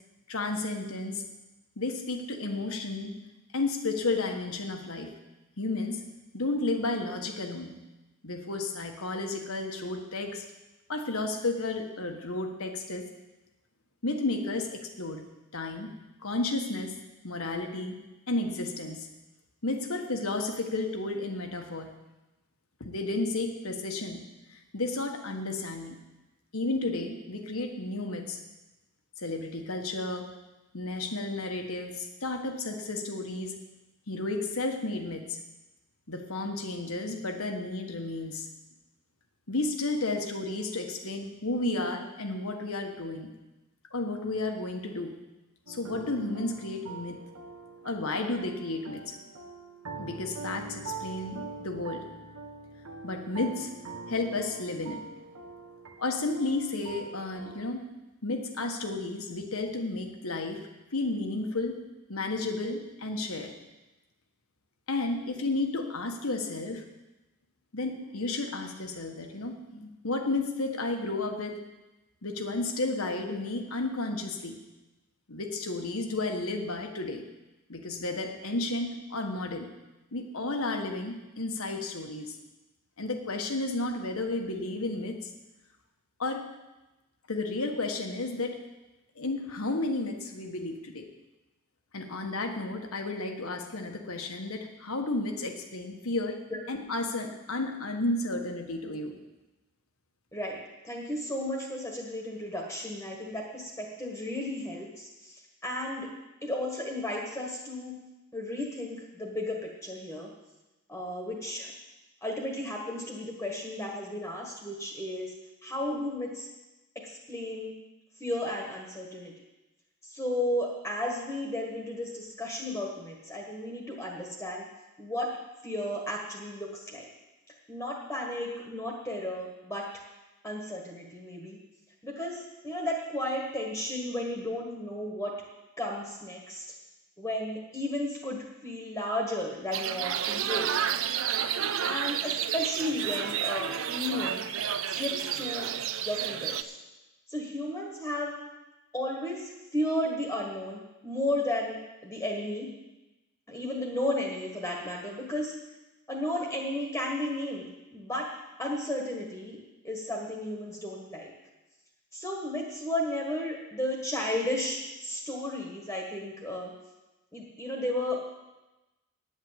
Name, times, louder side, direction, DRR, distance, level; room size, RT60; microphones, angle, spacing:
voice 1, 0.3-1.2 1.8-3.1 3.5-5.1 5.6-7.8 8.2-10.4 10.9-13.0 14.0-15.2 15.5-15.9 16.2-17.0 17.2-18.0 18.3-19.1 19.6-21.9 22.8-24.2 24.5-26.0 26.5-28.4 29.2-30.3 30.7-33.6 34.1-35.4 36.1-38.5 39.5-43.3 43.9-45.1 45.7-47.2 47.8-49.1 50.0-52.0 53.0-53.7 54.1-55.0 56.0-57.9 58.2-60.6 60.9-61.8 62.1-63.5 64.9-66.9 67.7-71.6 72.2-74.6 75.3-77.2 77.7-79.7 80.1-82.4 83.0-85.3 86.2-86.5 87.3-88.6 89.1-91.0 91.9-96.4 96.7-99.2, left 2 dB, 75° left, 4 dB, 1.5 m, -32 dB
sound 1, 45.7-57.7, right 3 dB, 90° right, 1.4 m, -44 dB
voice 2, 100.8-106.1 106.4-107.9 108.3-110.3 110.9-111.7 112.2-115.3 115.6-116.5 117.0-117.7 118.2-119.3 120.0-124.7 125.0-125.3 125.6-127.0 127.7-129.8 130.4-131.6 132.0-135.3 135.8-136.7 137.2-140.7 141.8-144.5 144.9-145.7 146.0-146.8 147.3-148.3 148.9-152.7 153.5-155.5 156.1-157.7 157.9-158.3 158.6-161.3 162.1-166.7 167.3-168.2, left 1 dB, 10° left, -1 dB, 1.5 m, -34 dB
sound 2, 139.7-146.6, right 9 dB, 65° right, 0.5 m, -30 dB
9.7 x 8.0 x 8.1 m, 1.1 s
head